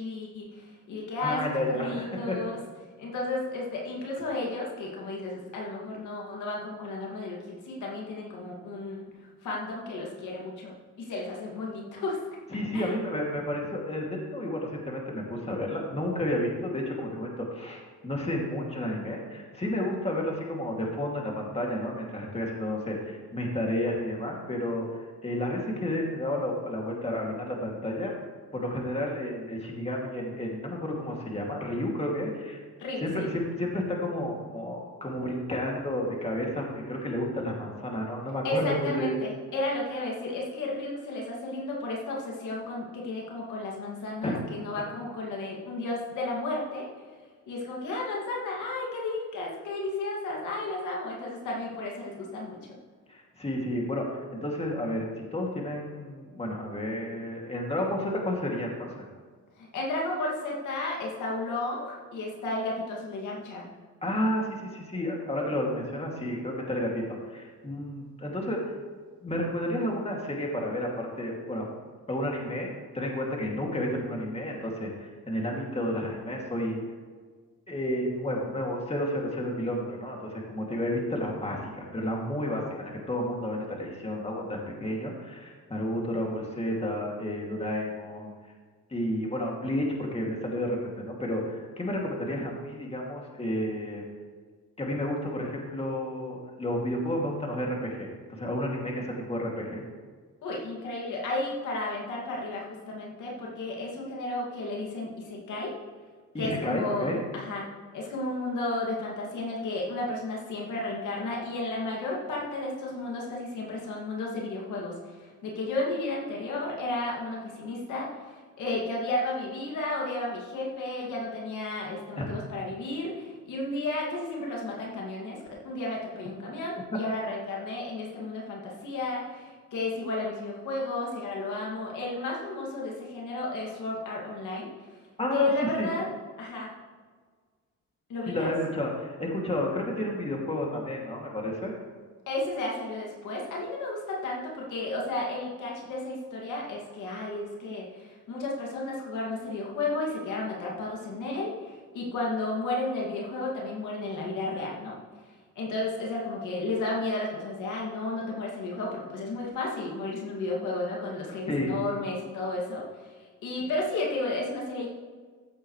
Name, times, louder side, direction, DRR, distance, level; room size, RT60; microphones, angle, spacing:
voice 1, 0.0-2.6 3.0-9.0 9.4-12.2 12.7-12.9 32.8-33.3 38.4-46.9 47.5-52.6 59.6-63.6 100.4-105.7 106.4-134.7 135.3-136.1 136.4-136.7 138.1-138.5 142.3-155.0 155.6-164.9, left 2 dB, 80° left, -2 dB, 2.4 m, -33 dB
voice 2, 1.2-2.4 12.5-24.9 25.2-28.1 28.5-32.6 33.0-39.1 44.2-44.4 53.1-59.1 64.0-68.6 69.2-71.7 72.1-76.8 77.7-88.3 88.9-94.0 94.8-99.8 106.3-107.2 122.2-122.4 135.2-135.9 138.3-141.7 161.5-161.7, left 1 dB, 20° left, -1 dB, 2.6 m, -31 dB
15.0 x 8.2 x 3.3 m, 1.5 s
cardioid pair, 90°, 30 cm